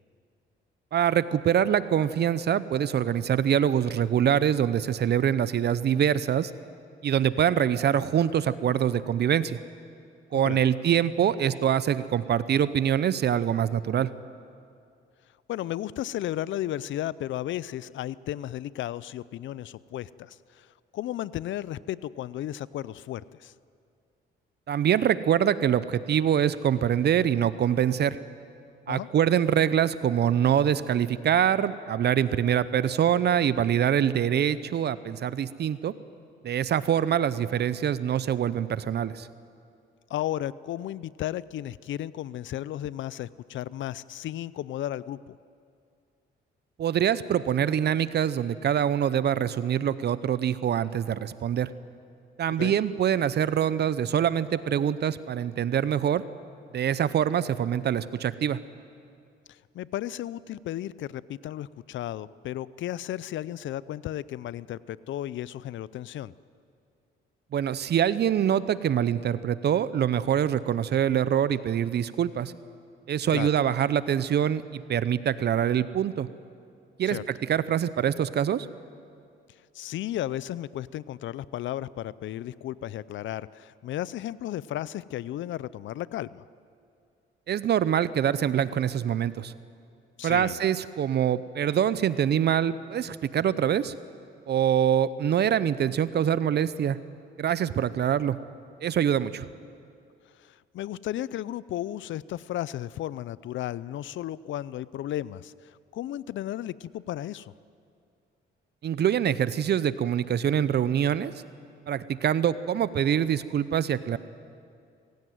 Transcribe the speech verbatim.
Para recuperar la confianza, puedes organizar diálogos regulares donde se celebren las ideas diversas y donde puedan revisar juntos acuerdos de convivencia. Con Ya. el tiempo, esto hace que compartir opiniones sea algo más natural. Bueno, me gusta celebrar la diversidad, pero a veces hay temas delicados y opiniones opuestas. ¿Cómo mantener el respeto cuando hay desacuerdos fuertes? También recuerda que el objetivo es comprender y no convencer. Ajá. Acuerden reglas como no descalificar, hablar en primera persona y validar el derecho a pensar distinto. De esa forma, las diferencias no se vuelven personales. Ahora, ¿cómo invitar a quienes quieren convencer a los demás a escuchar más sin incomodar al grupo? Podrías proponer dinámicas donde cada uno deba resumir lo que otro dijo antes de responder. Ok. También pueden hacer rondas de solamente preguntas para entender mejor. De esa forma se fomenta la escucha activa. Me parece útil pedir que repitan lo escuchado, pero ¿qué hacer si alguien se da cuenta de que malinterpretó y eso generó tensión? Bueno, si alguien nota que malinterpretó, lo mejor es reconocer el error y pedir disculpas. Eso ayuda a Claro, bajar la tensión y permite aclarar el punto. ¿Quieres cierto. practicar frases para estos casos? Sí, a veces me cuesta encontrar las palabras para pedir disculpas y aclarar. ¿Me das ejemplos de frases que ayuden a retomar la calma? Es normal quedarse en blanco en esos momentos. Sí. Frases como, perdón si entendí mal, ¿puedes explicarlo otra vez? O, no era mi intención causar molestia, gracias por aclararlo. Eso ayuda mucho. Me gustaría que el grupo use estas frases de forma natural, no solo cuando hay problemas. ¿Cómo entrenar al equipo para eso? Incluyen ejercicios de comunicación en reuniones, practicando cómo pedir disculpas y aclarar.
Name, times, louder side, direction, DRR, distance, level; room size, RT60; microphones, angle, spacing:
voice 1, 0.9-6.5 7.0-9.6 10.3-14.1 24.7-28.2 28.9-35.9 36.4-39.3 46.8-51.7 52.4-56.2 56.7-58.6 67.5-72.5 73.1-76.3 77.0-77.2 77.5-78.7 87.5-89.5 90.2-93.9 94.5-97.0 97.4-98.4 98.8-99.5 108.8-111.3 111.9-114.2, right 9 dB, 55° right, 16 dB, 0.8 m, -24 dB
voice 2, 10.3-10.7 15.5-23.5 28.9-29.1 40.1-45.4 52.6-52.8 59.5-66.3 73.3-73.5 77.1-77.2 79.7-86.5 90.2-90.6 100.4-107.5, left 13 dB, 70° left, 19 dB, 0.6 m, -34 dB
24.0 x 16.0 x 9.3 m, 2.4 s
cardioid pair, 90°, 20 cm